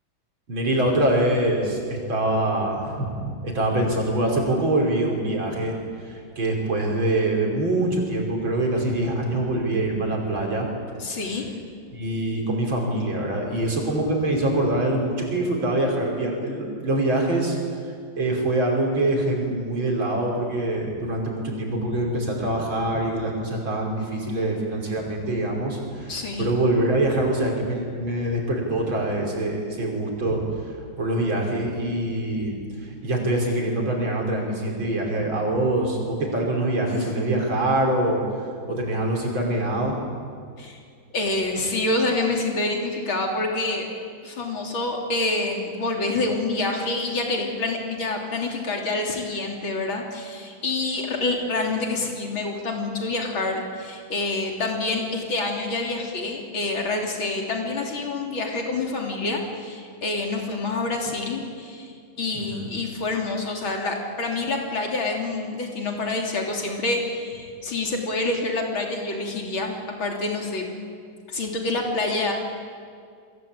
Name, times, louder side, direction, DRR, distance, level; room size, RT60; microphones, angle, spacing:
voice 1, 0.5-10.7 11.9-17.6 17.8-38.2 38.7-40.0 62.5-62.7, right 1 dB, 80° right, 0 dB, 6.1 m, -24 dB
voice 2, 11.0-11.5 26.1-26.5 37.0-37.1 40.6-40.8 41.1-43.9 44.2-70.7 71.3-72.3, left 2 dB, 85° left, 1 dB, 3.9 m, -27 dB
28.5 x 22.5 x 8.8 m, 2.2 s
omnidirectional pair, 2.1 m